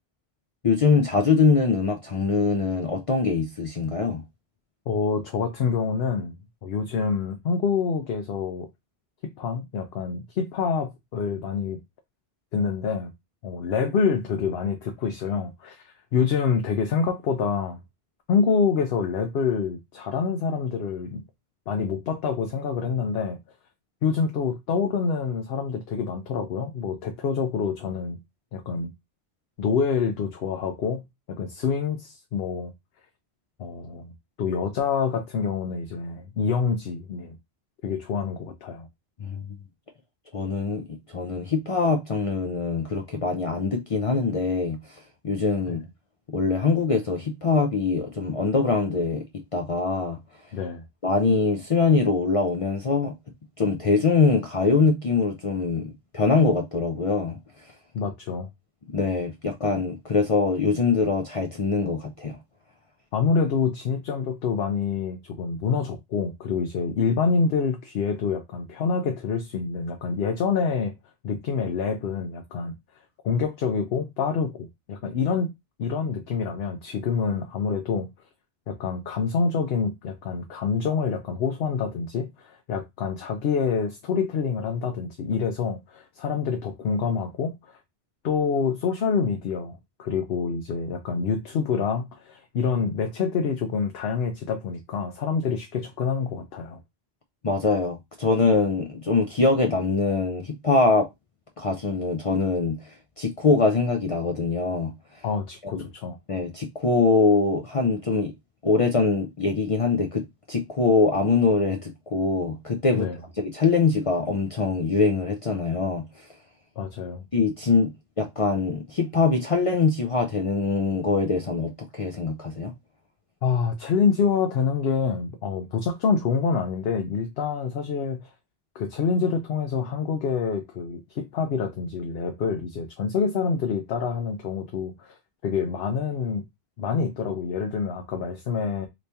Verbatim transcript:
요즘 자주 듣는 음악 장르는 어떤 게 있으신가요? 어, 저 같은 경우는 어, 요즘 한국에서 힙한, 약간 힙합을 많이 듣는데, 어, 랩을 되게 많이 듣고 있어요. 요즘 되게 생각보다 한국에서 랩을 잘하는 사람들을 많이 못 봤다고 생각을 했는데, 요즘 또 떠오르는 사람들이 되게 많더라고요. 뭐, 대표적으로 저는 약간 노엘도 좋아하고, 약간 스윙스, 뭐, 어, 또 여자 같은 경우는 이제 이영지님 되게 좋아하는 것 같아요. 음, 저는, 저는 힙합 장르는 그렇게 많이 안 듣긴 하는데, 요즘 네, 원래 한국에서 힙합이 좀 언더그라운드에 있다가 네, 많이 수면 위로 올라오면서 좀 대중 가요 느낌으로 좀 변한 것 같더라고요. 맞죠. 네, 약간 그래서 요즘 들어 잘 듣는 것 같아요. 아무래도 진입장벽도 많이 조금 무너졌고, 그리고 이제 일반인들 귀에도 약간 편하게 들을 수 있는 약간 예전의 느낌의 랩은 약간 공격적이고 빠르고 약간 이런, 이런 느낌이라면 지금은 아무래도 약간 감성적인 약간 감정을 약간 호소한다든지 약간 자기의 스토리텔링을 한다든지 이래서 사람들이 더 공감하고 또 소셜 미디어 그리고 이제 약간 유튜브랑 이런 매체들이 조금 다양해지다 보니까 사람들이 쉽게 접근하는 것 같아요. 맞아요. 저는 좀 기억에 남는 힙합 가수는 저는 지코가 생각이 나거든요. 아, 지코 좋죠. 네, 지코 한 좀 오래전 얘기긴 한데 그 지코 아무 노래 듣고 그때부터 네, 갑자기 챌린지가 엄청 유행을 했잖아요. 맞아요. 이 진 약간 힙합이 챌린지화 되는 거에 대해서는 어떻게 생각하세요? 아, 챌린지화 되는 게 어, 무작정 좋은 건 아닌데 일단 사실 그 챌린지를 통해서 한국의 그 힙합이라든지 랩을 이제 전 세계 사람들이 따라하는 경우도 되게 많은, 많이 있더라고. 예를 들면 아까 말씀해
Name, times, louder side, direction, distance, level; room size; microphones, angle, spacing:
voice 1, 0.6-4.2 39.2-39.4 40.3-45.8 46.3-49.3 49.5-50.2 51.0-53.1 53.6-57.4 58.9-62.4 97.4-101.1 101.6-104.9 105.6-105.8 106.3-108.3 108.6-113.1 113.4-116.3 117.3-117.9 118.2-122.7, left 4 dB, 50° left, 0.4 m, -23 dB
voice 2, 4.9-8.7 9.2-11.8 12.5-13.1 13.4-17.8 18.3-21.2 21.7-23.4 24.0-28.2 28.5-28.9 29.6-32.7 33.6-34.1 34.4-37.4 37.8-38.9 45.7-45.9 50.5-50.8 57.9-58.5 63.1-70.9 71.2-72.7 73.2-75.5 75.8-78.1 78.7-87.8 88.2-96.8 105.2-106.2 112.9-113.2 116.8-117.2 123.4-128.3 128.7-135.2 135.4-136.4 136.8-138.9, left 5 dB, 70° left, 0.8 m, -26 dB
3.0 x 2.7 x 3.3 m
omnidirectional pair, 1.1 m